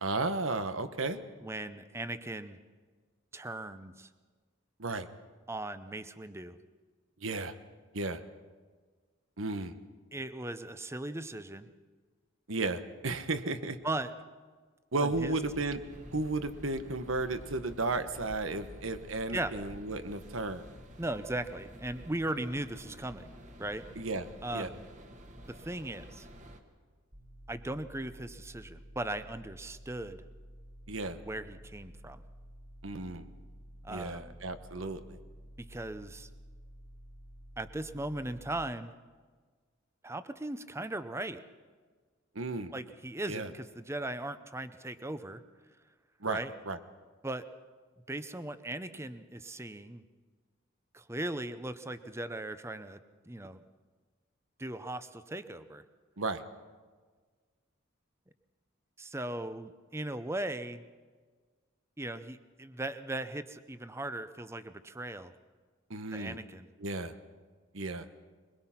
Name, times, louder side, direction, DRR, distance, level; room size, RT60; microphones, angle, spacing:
voice 1, 0.0-1.2 4.8-5.1 7.2-7.5 7.9-8.2 9.4-9.8 12.5-13.8 14.9-15.8 16.1-20.6 24.0-24.3 24.5-24.7 30.9-31.2 32.8-33.3 33.9-35.2 42.3-42.7 43.3-43.5 46.2-46.4 46.7-46.8 56.2-56.4 65.9-66.4 66.8-67.1 67.7-68.1, right 3 dB, 85° right, 10 dB, 1.3 m, -34 dB
voice 2, 1.4-2.6 3.3-4.1 5.5-6.6 10.1-11.7 13.8-14.1 15.0-15.3 19.3-19.5 21.0-23.3 23.6-23.9 24.4-24.8 25.5-26.3 27.5-30.2 31.2-32.2 33.8-34.3 35.7-36.3 37.6-38.9 40.0-41.4 42.7-45.4 46.3-46.5 47.2-47.5 48.1-50.0 50.9-53.0 53.3-53.6 54.6-55.8 59.0-60.8 62.0-65.3 66.1-66.7, right 1 dB, 15° right, 12 dB, 0.7 m, -38 dB
Chancery Lane - Shortest escalator on network (up), 15.1-26.6, equal, 35° right, 1.7 m, -50 dB
sound 1, 27.1-38.6, equal, 65° right, 7.9 m, -52 dB
22.5 x 21.5 x 5.9 m, 1.5 s
head